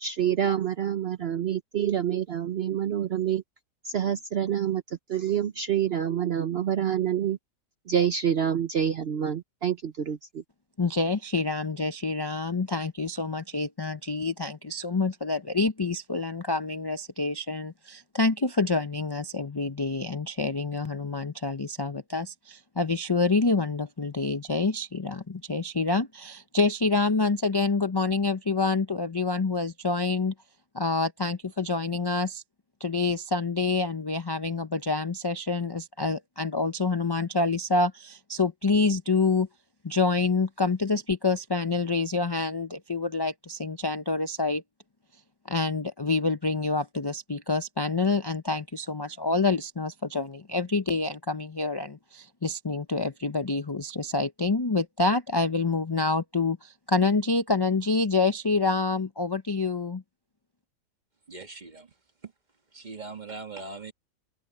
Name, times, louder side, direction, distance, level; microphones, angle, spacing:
voice 1, 0.0-3.4 3.8-7.4 7.9-10.4, right 9 dB, 50° right, 1.0 m, -27 dB
voice 2, 10.8-30.3 30.7-32.4 32.8-39.5 39.8-44.6 45.5-60.0, left 3 dB, 30° left, 0.4 m, -27 dB
voice 3, 61.3-61.9 62.2-62.3 62.7-63.9, right 3 dB, 35° right, 1.8 m, -40 dB
omnidirectional pair, 1.4 m